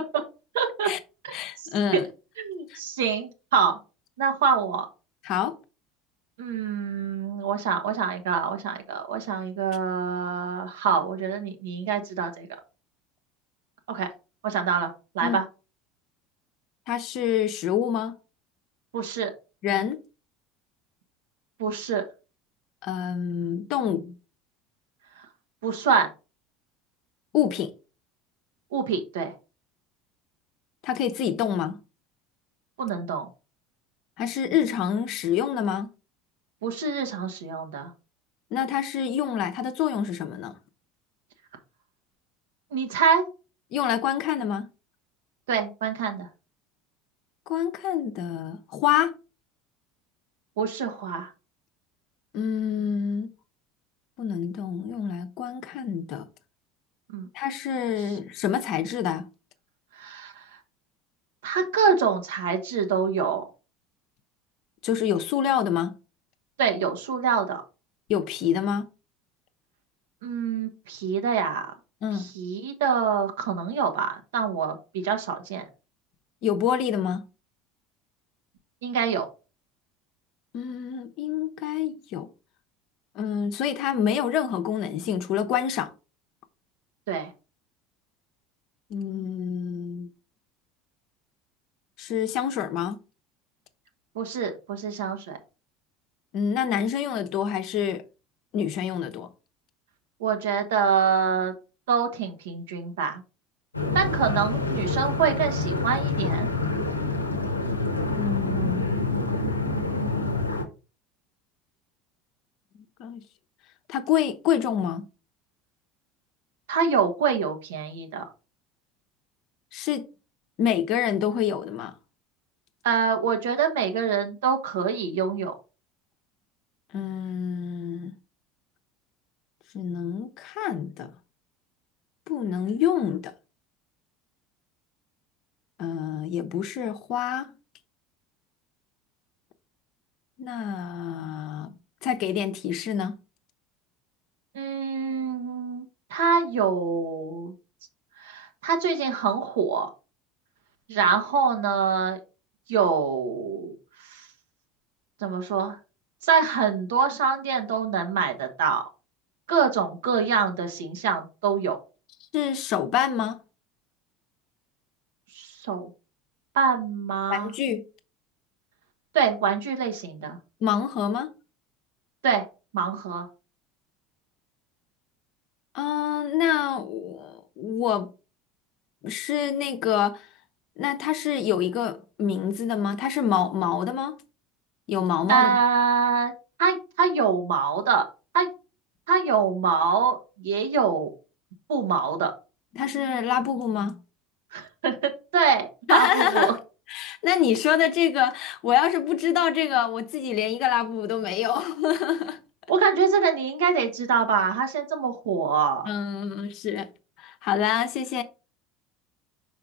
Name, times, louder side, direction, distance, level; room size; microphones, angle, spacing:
voice 1, 0.5-0.9 1.2-1.3 2.4-3.8 4.2-4.9 6.4-12.5 13.9-14.1 14.4-15.4 18.9-19.3 21.6-22.0 25.6-26.1 28.7-29.3 32.8-33.3 36.6-37.9 42.7-43.2 45.5-46.3 50.6-51.3 57.1-57.3 60.0-60.4 61.4-63.4 66.6-67.6 70.2-71.6 72.1-75.6 78.8-79.3 87.1-87.3 94.1-95.4 100.2-101.5 101.9-103.2 103.9-106.5 116.7-118.2 122.8-125.5 144.5-145.8 146.1-147.5 148.2-149.9 150.9-152.2 152.7-153.8 154.1-154.2 155.2-155.8 156.2-158.8 159.5-161.8 165.4-165.9 166.5-167.5 169.1-170.4 172.2-172.4 172.7-173.3 185.3-186.3 186.6-188.0 188.3-188.5 189.1-191.1 191.7-192.3 194.5-196.5 202.7-205.9, right 6 dB, 70° right, 1.0 m, -25 dB
voice 2, 1.3-2.0 2.7-2.8 5.2-5.5 15.2-15.4 16.9-18.1 19.6-20.0 22.8-24.2 27.3-27.7 30.8-31.8 34.2-35.9 38.5-40.5 43.7-44.7 47.5-49.1 52.3-53.3 54.2-56.3 57.3-59.2 64.8-65.9 68.1-68.9 72.0-72.3 76.4-77.2 80.5-82.3 83.2-85.9 88.9-90.1 92.0-93.0 96.3-98.0 98.5-99.3 108.1-108.9 113.0-113.2 113.9-115.1 119.7-120.0 120.6-121.9 126.9-128.1 129.7-131.1 132.3-133.3 135.8-137.5 140.4-141.8 142.0-143.1 162.3-163.4 167.3-167.8 170.6-171.3 175.7-178.1 179.0-180.3 180.8-184.1 184.9-185.6 192.7-194.0 195.9-196.5 196.9-202.4 205.9-206.9 207.2-208.2, left 9 dB, 55° left, 0.7 m, -26 dB
sound 1, 103.7-110.6, left 2 dB, 90° left, 0.7 m, -27 dB
5.7 x 4.5 x 3.8 m
figure-of-eight pair, 65°, 0 cm